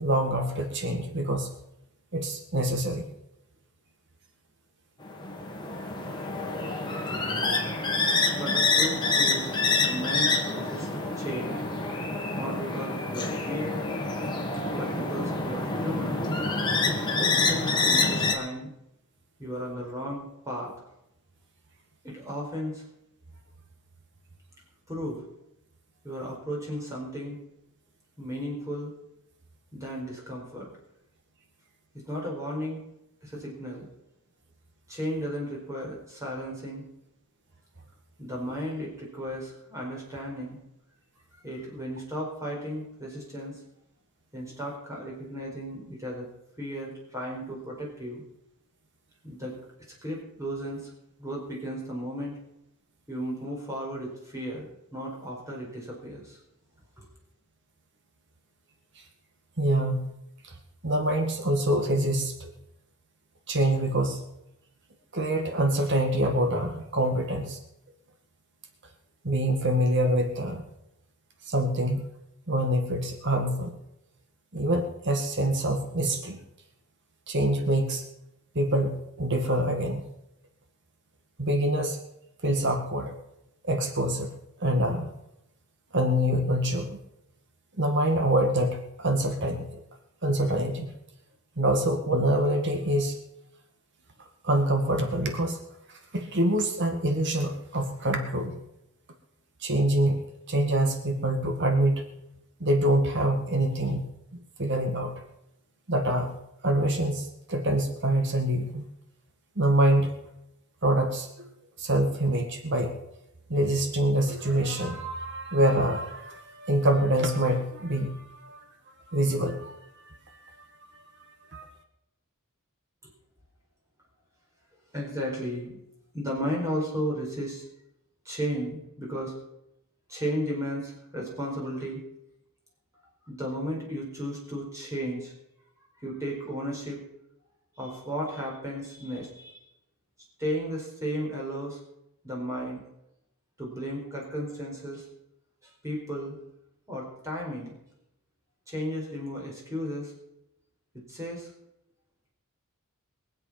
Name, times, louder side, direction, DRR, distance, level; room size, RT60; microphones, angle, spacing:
voice 1, 0.0-1.5 2.1-3.0 7.5-7.6 59.6-60.1 60.4-60.6 60.8-62.5 63.5-64.2 65.1-67.6 69.2-70.6 71.5-72.0 72.5-73.8 74.5-76.4 77.3-78.0 78.6-80.0 81.4-82.0 82.4-83.1 83.6-84.3 84.6-85.1 85.9-87.0 87.8-89.8 90.2-90.9 91.6-93.2 94.4-95.6 96.1-98.6 99.6-100.2 100.5-102.0 102.6-104.1 104.6-105.2 105.9-106.3 106.6-108.8 109.6-110.1 110.8-111.5 111.8-113.0 113.5-118.6 119.1-119.8 120.0-120.9 121.5-121.7, right 1 dB, 55° right, 4 dB, 2.0 m, -25 dB
sound 1, 5.0-18.3, left 3 dB, 20° left, 1.9 m, -27 dB
voice 2, 8.3-11.6 12.3-13.8 14.2-16.2 17.2-18.7 19.4-20.7 22.0-22.8 24.9-25.2 26.0-27.4 28.2-28.9 29.7-30.7 31.9-32.8 33.2-33.9 34.9-36.8 38.2-40.6 41.4-43.6 44.3-46.3 46.6-48.2 49.2-49.6 50.0-50.9 51.2-52.4 53.1-56.4 57.0-57.1 124.9-125.8 126.1-127.6 128.2-129.3 130.1-132.0 133.3-135.3 136.0-137.0 137.8-139.6 140.4-141.8 142.2-142.8 143.6-145.1 145.6-146.4 146.9-147.7 148.7-150.1 150.9-151.5, equal, 15° right, -3 dB, 4.6 m, -34 dB
23.0 x 8.0 x 5.8 m, 0.82 s
head